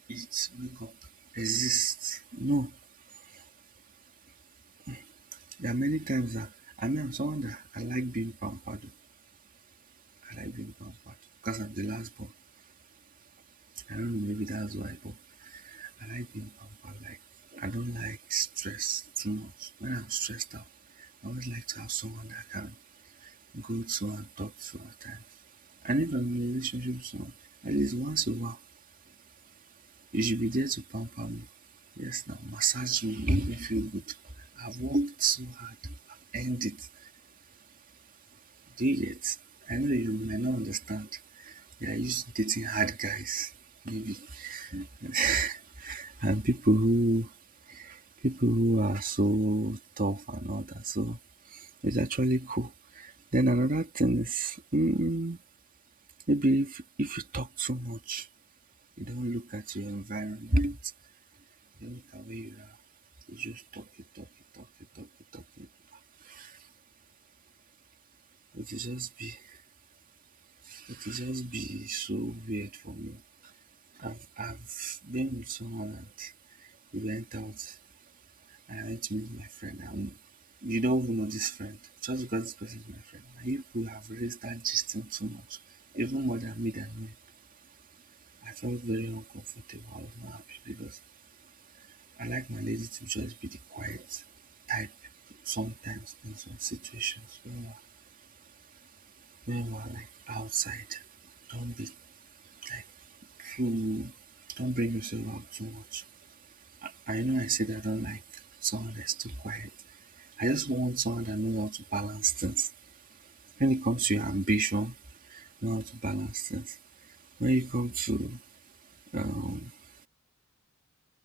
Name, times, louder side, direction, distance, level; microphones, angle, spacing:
voice 1, 0.1-0.9 1.3-2.7 4.9-5.0 5.6-6.5 6.8-8.9 10.2-11.1 11.4-12.3 13.9-15.2 15.8-16.5 16.8-17.2 17.5-20.6 21.2-22.7 23.5-25.2 25.8-27.3 27.6-28.6 30.1-31.4 32.0-34.0 34.6-35.7 36.3-36.9 38.8-39.4 39.7-41.1 41.8-43.5 43.8-47.3 47.7-48.0 48.2-51.2 51.8-52.7 53.0-55.4 56.3-58.3 59.0-60.8 61.8-62.7 63.3-63.8 64.2-64.3 64.6-64.7 65.0-65.1 65.3-65.4 66.4-66.5 68.5-69.4 70.7-73.2 74.0-76.3 76.9-77.7 78.7-80.1 80.6-81.8 82.0-85.4 85.9-87.1 88.4-89.4 89.7-91.0 92.2-94.2 94.7-94.9 95.5-97.8 99.5-101.0 101.5-101.9 102.6-102.8 103.4-104.1 104.6-106.0 106.8-108.2 108.6-109.7 110.4-112.7 113.6-115.0 115.3-116.7 117.4-118.4 119.1-119.7, right 2 dB, 40° right, 2.2 m, -31 dB
head